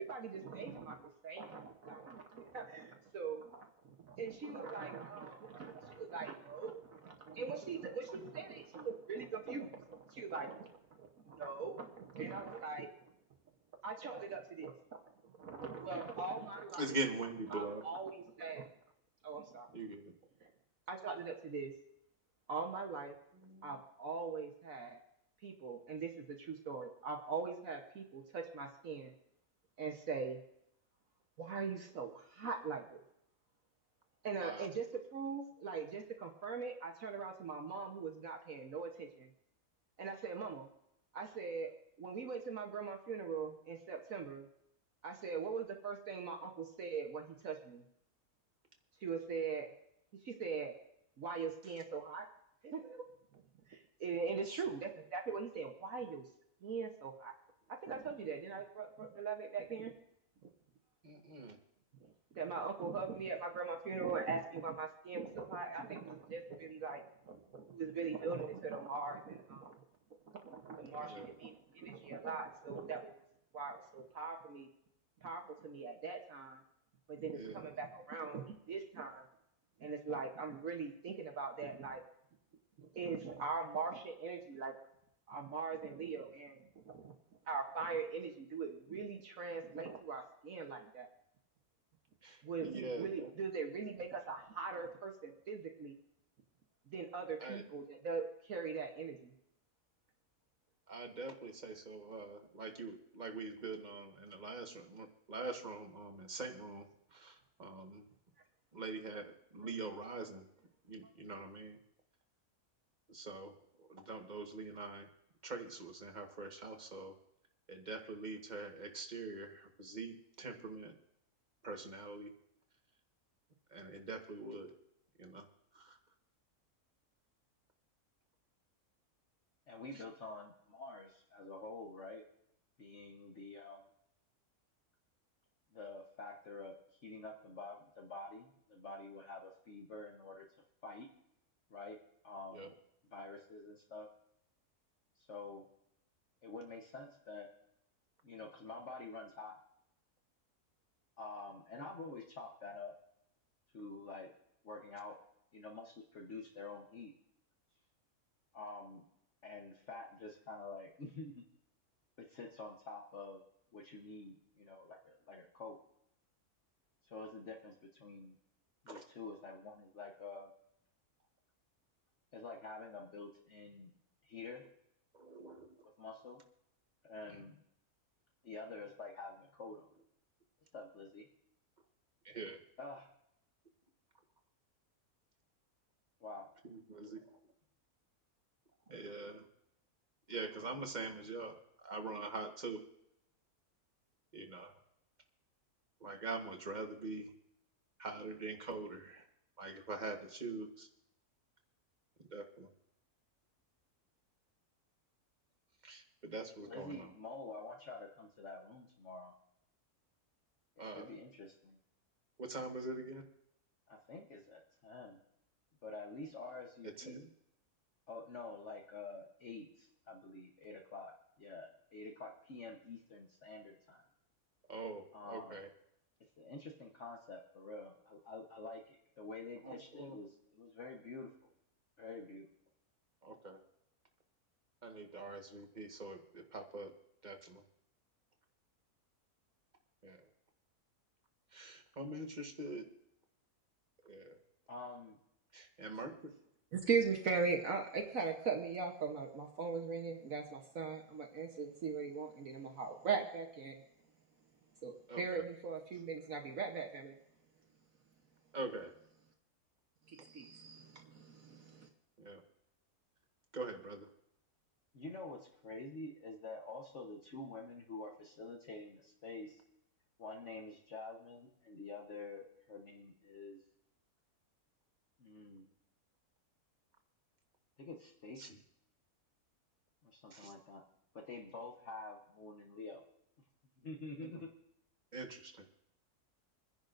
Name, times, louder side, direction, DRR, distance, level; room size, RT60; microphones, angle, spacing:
voice 1, 0.0-3.6 4.0-10.7 11.0-12.9 13.8-15.0 15.4-18.7 19.2-19.7 20.9-21.7 22.5-23.2 23.6-25.0 25.4-29.1 29.8-30.4 31.4-33.0 34.2-39.3 40.0-40.7 41.1-41.7 42.0-44.5 45.0-47.8 49.0-49.7 50.2-50.7 51.2-52.3 52.6-53.0 53.7-56.3 56.6-57.3 57.8-59.9 62.3-69.8 70.4-73.1 73.5-74.7 75.2-76.6 77.1-79.3 79.8-82.0 82.8-84.7 85.3-87.1 87.5-91.1 92.4-96.0 96.9-99.3 109.6-109.7 110.1-110.2 246.7-253.8 254.8-257.1 260.1-261.9, right 5 dB, 65° right, 3 dB, 1.4 m, -41 dB
voice 2, 16.8-17.8 19.7-20.1 23.4-23.8 34.4-34.7 54.5-54.6 61.0-61.6 71.1-71.3 77.3-77.6 92.2-93.3 97.4-97.7 100.9-106.9 107.1-108.0 108.7-110.4 110.9-111.8 113.1-113.5 113.8-115.1 115.4-117.1 117.7-120.9 121.6-122.3 123.7-124.7 125.2-125.5 125.7-126.0 129.9-130.0 142.5-142.7 168.9-169.0 175.1-175.7 182.2-182.6 186.6-187.2 188.9-189.4 190.3-192.8 194.3-194.7 196.0-197.3 198.0-199.2 199.6-200.9 202.3-202.7 205.8-207.1 210.8-211.1 212.4-213.2 217.0-217.3 224.7-225.7 229.6-230.1 233.2-233.6 234.8-236.9 237.2-237.6 240.0-240.2 241.5-242.8 244.0-244.4 245.5-246.1 255.1-255.2 258.5-258.9 262.2-262.4 263.5-264.1 278.4-278.5 280.3-280.5 285.1-285.6, right 3 dB, 30° right, 3 dB, 1.5 m, -44 dB
voice 3, 129.7-132.2 132.8-133.8 135.7-140.5 140.8-141.1 141.7-142.0 142.2-142.7 143.1-144.1 145.2-145.6 146.4-147.5 148.2-149.6 151.2-152.9 153.7-154.3 154.6-155.2 155.5-157.1 158.5-159.0 159.4-161.4 162.2-163.4 163.7-165.8 167.1-168.3 168.8-170.5 172.3-173.9 174.2-174.6 176.0-176.4 177.0-177.6 178.4-179.9 180.7-181.2 182.8-183.1 186.2-186.5 206.6-209.3 210.8-211.8 213.9-215.2 215.8-217.2 218.1-221.1 221.4-224.0 225.1-225.6 226.4-231.3 232.0-232.5 244.7-245.2 264.9-269.6 270.2-273.6 275.2-275.7 277.8-278.6 280.0-280.8 281.1-283.0 283.8-284.5, left 3 dB, 55° left, 1 dB, 1.4 m, -48 dB
27.5 x 10.5 x 2.6 m, 0.78 s
omnidirectional pair, 1.6 m